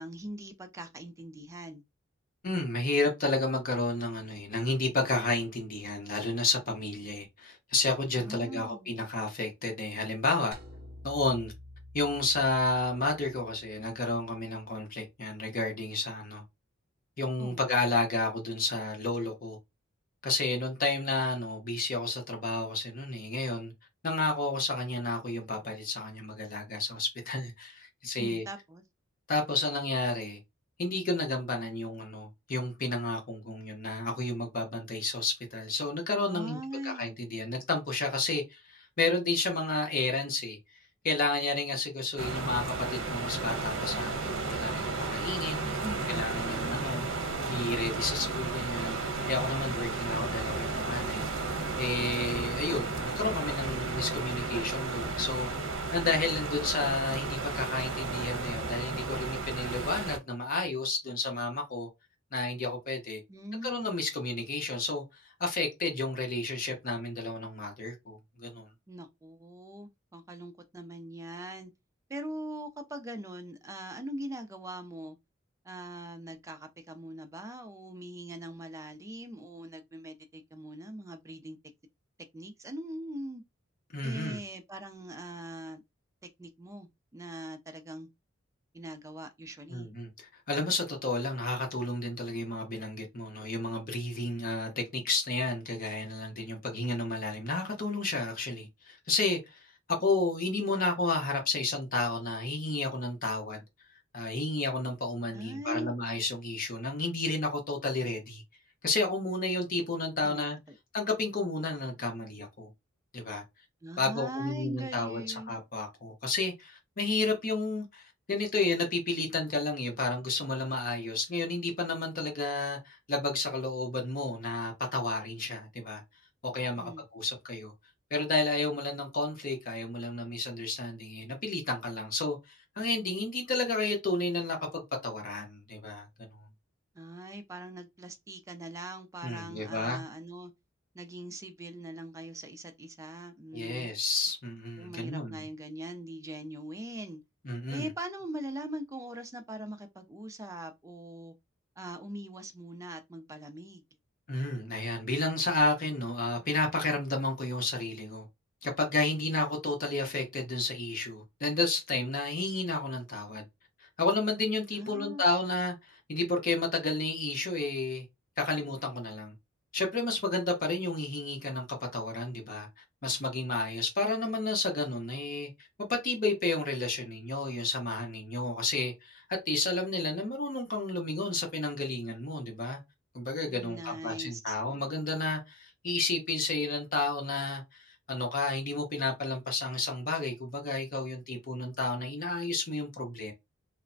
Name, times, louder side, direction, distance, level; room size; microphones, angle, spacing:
voice 1, 0.0-1.8 8.1-8.9 17.4-17.6 28.2-28.8 36.2-37.1 45.8-46.7 63.3-63.9 68.9-71.7 72.1-75.2 75.6-81.6 82.3-83.4 84.0-85.8 86.4-88.1 88.7-89.9 105.3-105.9 110.2-110.4 113.8-115.6 126.8-127.0 136.9-140.5 140.9-143.9 144.8-147.2 147.7-151.3 151.8-153.8 164.7-165.2 183.5-185.0, right 1 dB, 15° right, 0.3 m, -41 dB
voice 2, 2.4-10.6 11.0-11.5 11.9-16.4 17.2-19.6 20.2-23.7 24.0-28.4 29.3-30.4 30.8-36.6 36.8-40.6 41.0-45.6 46.1-49.0 49.3-51.3 51.8-55.5 55.9-61.9 62.3-63.2 63.6-68.7 83.9-84.4 89.7-103.6 104.1-108.4 108.8-110.6 110.9-112.7 113.1-113.4 114.0-118.0 118.3-126.0 126.4-127.7 128.1-136.1 139.2-140.0 143.5-145.4 147.4-147.9 154.3-158.2 158.6-163.4 164.0-168.0 168.4-169.3 169.7-171.6 171.9-175.5 175.9-182.8 183.1-193.3, left 3 dB, 45° left, 0.7 m, -31 dB
sound 1, 10.5-14.9, left 1 dB, 50° right, 0.6 m, -50 dB
sound 2, 42.2-60.2, right 3 dB, 80° right, 0.8 m, -33 dB
3.1 x 2.0 x 2.5 m
head